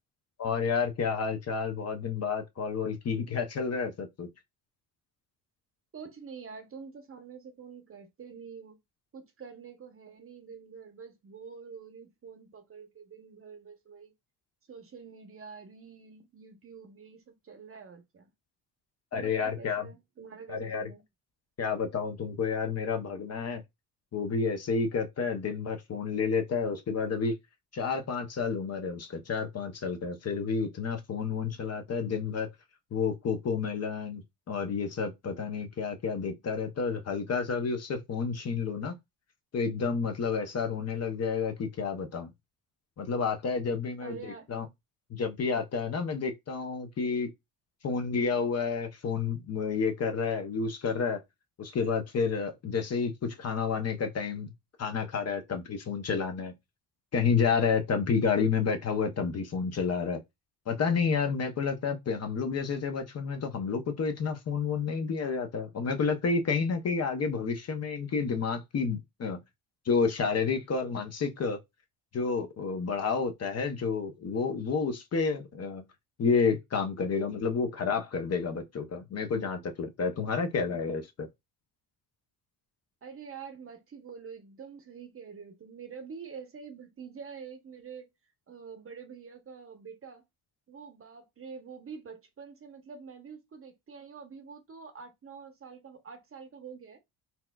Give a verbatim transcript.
और यार, क्या हाल चाल? बहुत दिन बाद कॉल वॉल की। क्या चल रहा है सब कुछ? कुछ नहीं यार, तुम तो सामने से फोन करते नहीं हो। कुछ करने को है नहीं, दिन भर बस बोर हो रही हूँ फोन पकड़ के। दिन भर बस वही सोशल मीडिया, रील, यूट्यूब, यही सब चल रहा है। और क्या। तुम अरे बताओ यार क्या। कैसा है, तुम्हारा कैसा अरे चल यार, रहा है? क्या बताऊं तुमको यार, मेरा भगना है। वो भी ऐसे ही करता है, दिन भर फोन ले लेता है। उसके बाद अभी चार पांच साल उम्र है उसका, चार पांच साल का है, फिर भी इतना फोन वोन चलाता है दिन भर। वो कोको मेलन और ये सब पता नहीं क्या क्या देखता रहता है। और हल्का सा भी उससे फोन छीन लो ना, तो एकदम मतलब ऐसा रोने लग जाएगा कि क्या बताऊं। मतलब आता है जब भी मैं अरे यार। देखता हूँ, जब भी आता है ना मैं देखता हूँ कि फोन लिया हुआ है, फोन ये कर रहा है, यूज कर रहा है। उसके बाद फिर जैसे ही कुछ खाना वाने का टाइम, खाना खा रहा है तब भी फोन चलाना है। कहीं जा रहा है तब भी, गाड़ी में बैठा हुआ है तब भी फोन चला रहा है। पता नहीं यार, मेरे को लगता है पे- हम लोग जैसे थे बचपन में, तो हम लोग को तो इतना फोन वोन नहीं दिया जाता है। और मेरे को लगता है ये कहीं ना कहीं आगे भविष्य में इनके दिमाग की अ, जो शारीरिक और मानसिक अ, जो अ, बढ़ाव होता है, जो वो वो उस पे अ, ये काम करेगा। मतलब वो खराब कर देगा बच्चों का, मेरे को जहां तक लगता है। तुम्हारा क्या राय है इस पे? अरे यार, मत ही बोलो, एकदम सही कह रहे हो तुम। मेरा भी ऐसे ही भतीजा है एक, मेरे अ, बड़े भैया का बेटा। वो बाप रे, वो भी बचपन से, मतलब मैं भी उसको देखती आई हूँ। अभी वो तो आठ नौ साल का, आठ साल का हो गया है।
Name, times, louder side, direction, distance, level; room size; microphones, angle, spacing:
voice 1, 0.4-4.3 19.1-19.9 20.5-20.9 21.6-23.6 24.1-27.3 27.7-32.5 32.9-34.2 34.5-38.9 39.5-42.3 43.0-44.2 44.5-44.7 45.1-47.3 47.8-51.2 51.6-54.5 54.8-56.5 57.1-60.2 60.7-69.4 69.9-71.6 72.1-75.8 76.2-81.3, left 5 dB, 40° left, 0.6 m, -30 dB
voice 2, 5.9-8.8 9.1-14.1 14.7-18.3 19.1-21.0 44.0-44.5 83.0-88.1 88.5-90.2 90.7-97.0, right 6 dB, 35° right, 0.8 m, -46 dB
4.2 x 2.2 x 2.2 m
cardioid pair, 90°, 39 cm